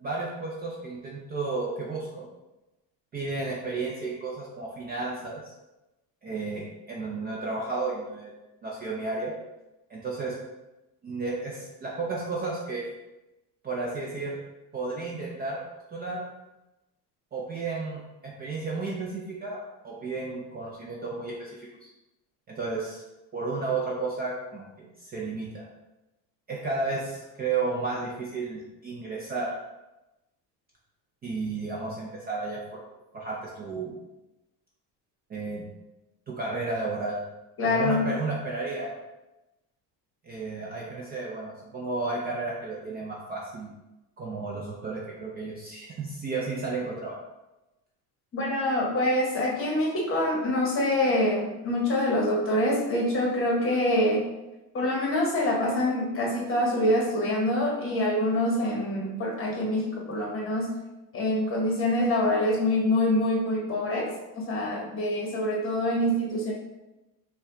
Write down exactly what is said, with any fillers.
Varios puestos que intento, que busco, piden experiencia en cosas como finanzas, eh, en donde no he trabajado y no, he- no ha sido mi área. Entonces, ne- es las pocas cosas que, por así decir, podría intentar postular, o piden experiencia muy específica o piden conocimientos muy específicos. Entonces, por una u otra cosa, como que se limita. Es cada vez, creo, más difícil ingresar y, digamos, empezar a ya for- forjarte tu, eh, tu carrera laboral, como uno, Claro, esper- uno esperaría. Eh, a diferencia de, bueno, supongo hay carreras que lo tienen más fácil, como los doctores, que creo que ellos sí, sí o sí salen con trabajo. bueno, pues aquí en México no sé mucho de los doctores, de hecho creo que por lo menos se la pasan casi toda su vida estudiando y algunos en, por- aquí en México por lo menos en condiciones laborales muy, muy, muy, muy pobres, o sea, de sobre todo en instituciones.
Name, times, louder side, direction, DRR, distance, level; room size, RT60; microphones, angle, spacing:
voice 1, 0.0-2.3 3.1-5.5 6.2-8.3 8.6-9.3 9.9-10.4 11.0-12.9 13.6-14.4 14.7-15.6 15.9-16.2 17.3-21.9 22.5-23.0 23.3-25.6 26.5-29.5 31.2-32.8 33.1-34.0 35.3-35.7 36.3-37.2 37.6-38.9 40.2-43.7 44.2-47.2, right 3 dB, 25° right, -4 dB, 0.4 m, -33 dB
voice 2, 37.6-38.1 48.3-54.3 54.7-60.7 61.1-64.1 64.4-66.5, left 1 dB, 35° left, -2 dB, 1.0 m, -25 dB
5.5 x 2.2 x 3.6 m, 0.99 s
cardioid pair, 175°, 39 cm